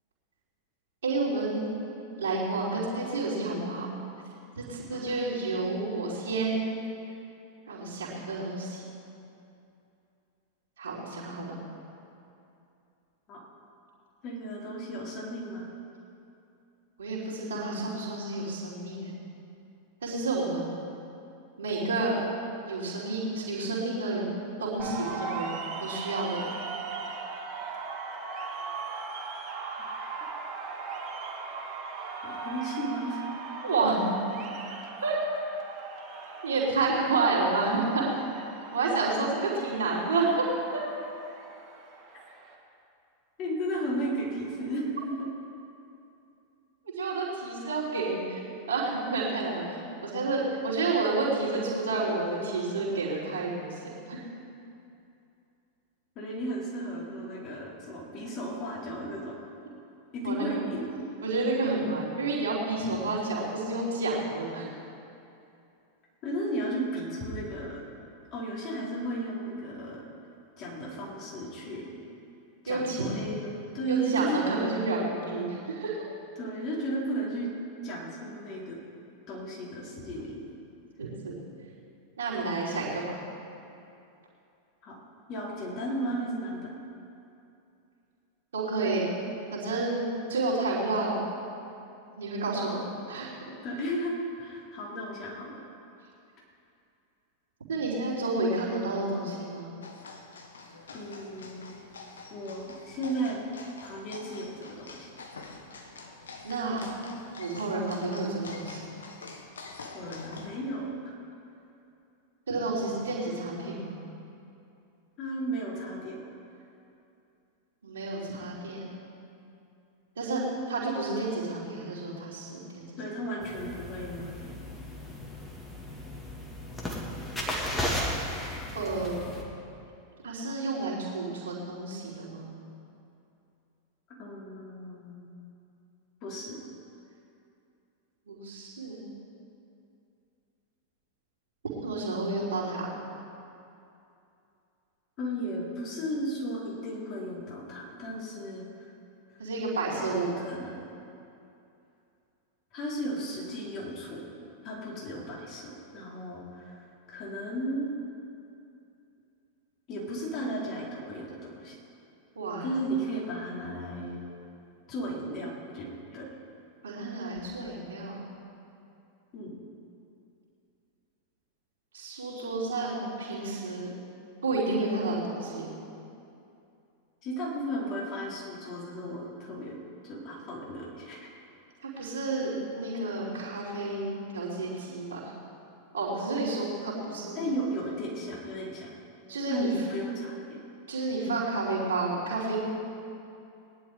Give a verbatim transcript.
诶，我们来呃，刚才是有讲嘛，这次就由我先，让我想一个东西。好，我想好了。好，那个东西有生命吗？我也不知道它算不算是有生命诶，但是是我们每个有生命有生命的东西都都需要的。东西吗？哇，你也太快了吧！我还想说这个题难呢。哎，你真的很会给提示。我觉得我的提示要给啊，没有太难。我才是，我觉得我的问题是出在我的提示给的太明显。我觉得你很适合做那个什么比手画脚的那种，一定会赢。我觉得那个很难，因为你要比手画脚，不是用讲的。对，但是你要去比出那个，哦，有些还是会用那个讲的方式去讲说，哎，对，用讲的可能就比较容易。对，就觉得不能去讲出那个东西的实际名。是是，那你来下一个吧。好，要简单的吗？还是难的？都可以，反正最后猜不到，你会告诉我。对，好，那我想好了。那你现在周围看得到的东西吗？嗯，我现在旁边是有这个东西。那普通人旁边有什么东西？我没有。这个东西是电子产品吗？它没有插电。没有插电，但是它就不是电子产品，还是说它是电子？对，它完全不会那个。呃，它是用来储存东西的吗？嗯，不是。不是。什么时候会用到它？嗯，也不是说一定会用到它，但是它是一个摆设物，可能它是有实际用处，它不只有摆设，然后可能也不是大家家里都会有的东西。哇！但是你可以把它拿来做饮料，我觉得对。把它拿来做饮料。嗯。书桌上平时不一定会看到的东西。其实大部分人不会放在书桌，只是我特别就把它放在那里。它不是那个咖啡调节机吧？哦，所以说它不是。但有有一点像，有点像，就是你不用插电，就是你放咖啡包、咖啡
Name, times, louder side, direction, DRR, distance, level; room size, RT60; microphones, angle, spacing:
voice 1, 1.0-1.7 2.2-3.9 4.5-6.7 7.7-8.8 10.8-11.5 17.0-19.1 20.0-20.8 21.6-22.2 22.6-24.3 24.6-26.4 33.6-34.0 35.0-35.2 36.4-38.1 38.7-40.8 47.0-48.4 48.7-49.8 50.0-54.2 60.2-60.5 61.2-64.7 72.7-73.1 73.9-76.0 81.0-81.4 82.2-83.2 88.5-89.1 89.5-90.0 90.3-91.2 92.2-92.8 93.1-93.3 97.7-99.7 106.4-106.8 107.4-109.0 112.5-113.9 117.8-118.9 120.2-120.4 120.7-122.9 128.7-129.2 130.2-132.5 138.3-139.0 141.8-142.9 149.4-150.3 162.3-162.7 166.8-168.2 171.9-173.9 174.4-175.7 181.8-185.3 185.9-187.4 189.3-189.7 190.9-192.6, right 3 dB, 65° right, -8 dB, 3.3 m, -30 dB
voice 2, 14.2-15.7 30.0-30.1 32.2-33.2 43.4-45.3 56.2-59.3 60.1-61.0 66.2-67.8 68.3-70.0 70.6-71.9 72.6-74.4 76.4-77.5 77.8-78.8 79.3-80.4 82.3-82.4 84.8-85.0 85.3-86.8 92.6-92.7 93.6-95.6 100.9-101.8 102.3-103.4 103.8-105.1 109.8-111.1 115.2-116.2 123.0-124.5 134.2-135.4 136.2-136.6 145.2-148.9 149.9-150.8 152.7-154.2 154.6-157.9 159.9-161.8 162.6-164.2 164.9-165.9 166.1-166.3 169.3-169.5 177.2-179.8 180.0-181.3 181.9-182.1 187.3-188.9 189.5-190.6, right 1 dB, 35° left, -4 dB, 4.0 m, -34 dB
sound 1, 24.8-42.6, right 4 dB, 30° right, 2.5 m, -39 dB
sound 2, 99.8-110.5, left 3 dB, 70° left, 1.3 m, -46 dB
sound 3, 123.4-129.4, left 1 dB, 10° left, 2.6 m, -35 dB
19.5 x 11.0 x 5.0 m, 2.7 s
figure-of-eight pair, 90°, 0 cm